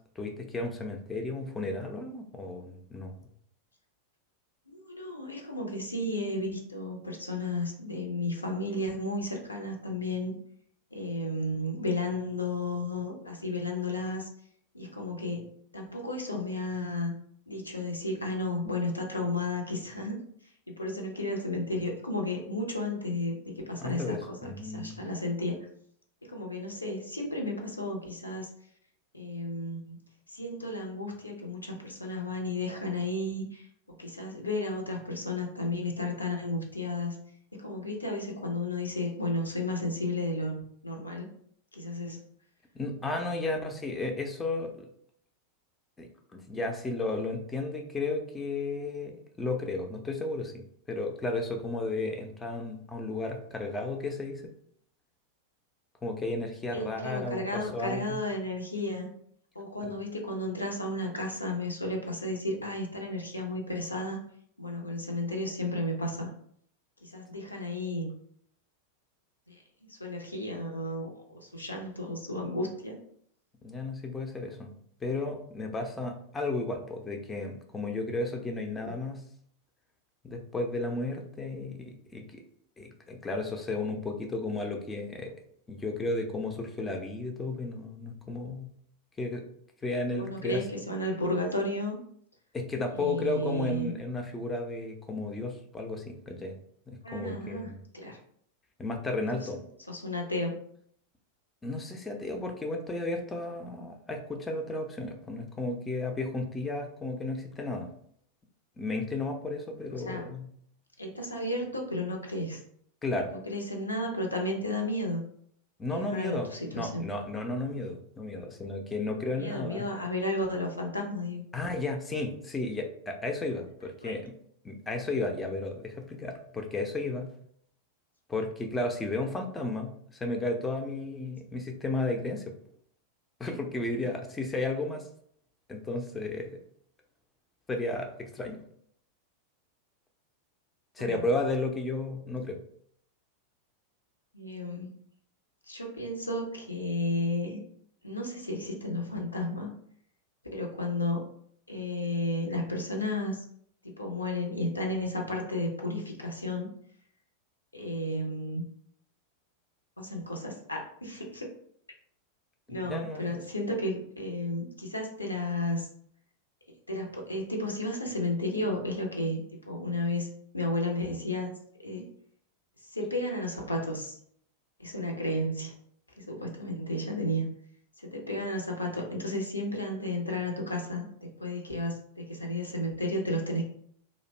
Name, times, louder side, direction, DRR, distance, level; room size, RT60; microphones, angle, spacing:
voice 1, 0.2-3.1 23.8-25.0 42.7-44.9 46.0-50.6 50.9-54.5 56.0-58.2 59.8-59.9 73.6-74.7 75.0-79.2 80.2-82.4 82.8-85.3 85.7-88.7 89.2-89.4 89.8-90.6 92.5-96.6 96.9-97.8 98.8-99.6 101.6-107.9 108.8-110.5 113.0-113.3 115.8-116.5 116.7-119.9 121.5-124.3 124.6-127.3 128.3-132.5 133.4-135.1 135.7-136.5 137.7-138.6 141.0-142.6 162.7-163.3, left 2 dB, 15° left, 3 dB, 0.4 m, -33 dB
voice 2, 4.9-10.3 10.9-14.3 14.7-15.5 15.7-17.1 17.5-20.2 20.7-25.7 26.2-28.5 29.1-30.0 30.3-33.6 34.0-37.2 37.5-41.3 41.7-42.2 43.3-43.8 56.7-59.1 59.5-64.2 64.6-66.3 67.0-68.1 69.5-69.6 69.9-73.0 78.8-78.9 90.2-92.0 92.9-94.0 97.0-98.2 99.9-100.6 110.0-110.3 111.0-112.6 113.3-115.2 115.9-117.1 119.3-121.4 124.0-124.1 141.0-141.2 144.3-144.9 145.7-147.6 148.0-149.7 150.5-151.2 151.7-153.4 154.0-156.7 157.7-158.6 160.0-161.5 162.7-165.9 166.9-171.5 171.8-172.1 172.9-174.2 174.8-175.7 176.2-177.5 178.0-181.1 181.4-183.7, left 1 dB, 85° left, 1 dB, 0.5 m, -33 dB
2.4 x 2.0 x 3.1 m, 0.65 s
figure-of-eight pair, 90°, 0 cm